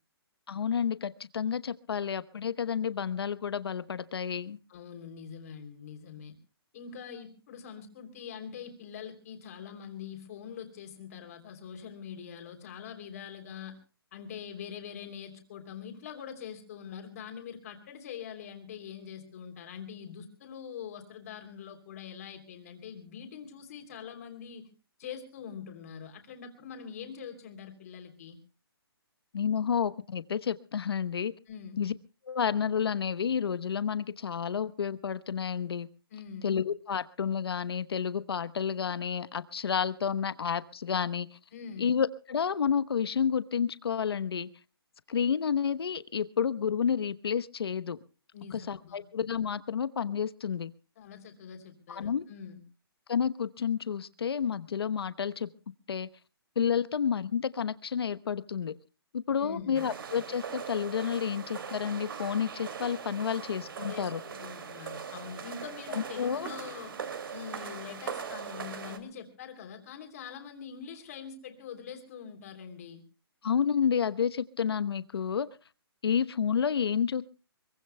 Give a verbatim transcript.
అవునండి. ఖచ్చితంగా చెప్పాలి. అప్పుడే కదండీ బంధాలు కూడా బలపడతాయి. అవును. నిజమే అండి. నిజమే. ఇంకా ఇప్పుడు సంస్కృతి అంటే ఈ పిల్లలకి చాలామంది ఫోన్‌లొచ్చేసిన తర్వాత సోషల్ మీడియాలో చాలా విధాలుగా అంటే వేరే వేరే నేర్చుకోవటం ఇట్లా గూడా చేస్తూ ఉన్నారు. దాన్ని మీరు కట్టడి చేయాలి అంటే ఏం జేస్తూ ఉంటారు? అంటే ఈ దుస్తులు, వస్త్రధారణలో కూడా ఎలా అయిపోయిందంటే వీటిని చూసి చాలామంది చేస్తూ ఉంటున్నారు. అట్లాంటప్పుడు మనం ఏం చేయొచ్చంటారు పిల్లలకి? నేను ఒకటైతే చెప్తానండి. హ్మ్. డిజిటల్ వనరులనేవి ఈ రోజుల్లో మనకి చాలా ఉపయోగపడుతున్నాయండి. హ్మ్. తెలుగు కార్టూన్‌లు గాని, తెలుగు పాటలు గాని, అక్షరాలతో ఉన్న యాప్స్ గాని, హ్మ్. ఇవి ఇక్కడ మనం ఒక విషయం గుర్తుంచుకోవాలండి. స్క్రీన్ అనేది ఎప్పుడు గురువుని రీప్లేస్ చేయదు. ఒక నిజం. అబ్బా! సహాయకుడిగా మాత్రమే పనిచేస్తుంది. చాలా చక్కగా చెప్పారు. మనం హ్మ్. పక్కనే కూర్చొని చూస్తే, మధ్యలో మాటలు చెప్పుకుంటే, పిల్లలతో మరింత కనెక్షన్ ఏర్పడుతుంది. ఇప్పుడు హ్మ్. మీరు అబ్జర్వ్ చేస్తే తల్లిదండ్రులు ఏం చేస్తారండి, ఫోన్ ఇచ్చేసి వాళ్ళ పని వాళ్ళు చేసుకుంటారు. చేసుకుంటూ ఉంటున్నారు. అవును. ఇంకా మీరు దాంట్లో టెన్త్‌లో ఈ లెటర్స్ కానివ్వండి, ఇవన్నీ చెప్పారు కదా! కానీ చాలామంది ఇంగ్లీష్ రైమ్స్ పెట్టి వదిలేస్తూ ఉంటారండి. అవునండి. అదే చెప్తున్నాను మీకు. ఈ ఫోన్‌లో ఏం చూ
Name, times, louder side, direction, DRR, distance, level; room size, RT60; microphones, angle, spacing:
voice 1, 0.5-4.6 29.3-31.3 31.8-31.9 32.3-35.9 36.4-41.4 41.8-44.5 45.1-48.0 48.5-50.7 51.9-52.2 53.1-55.5 55.9-56.1 56.6-58.7 59.1-64.2 65.9-66.5 73.4-75.5 76.0-77.2, left 7 dB, 75° left, 15 dB, 1.0 m, -30 dB
voice 2, 4.7-6.3 6.7-13.8 14.1-24.7 25.0-28.4 31.5-31.8 36.1-36.5 41.5-41.9 48.3-49.0 51.0-52.6 59.4-59.8 63.9-67.0 67.3-73.0, left 7 dB, 35° left, 5 dB, 3.1 m, -44 dB
sound 1, 59.7-69.0, right 6 dB, 60° right, 2.4 m, -40 dB
23.0 x 22.5 x 2.2 m, 0.35 s
hypercardioid pair, 165°, 13 cm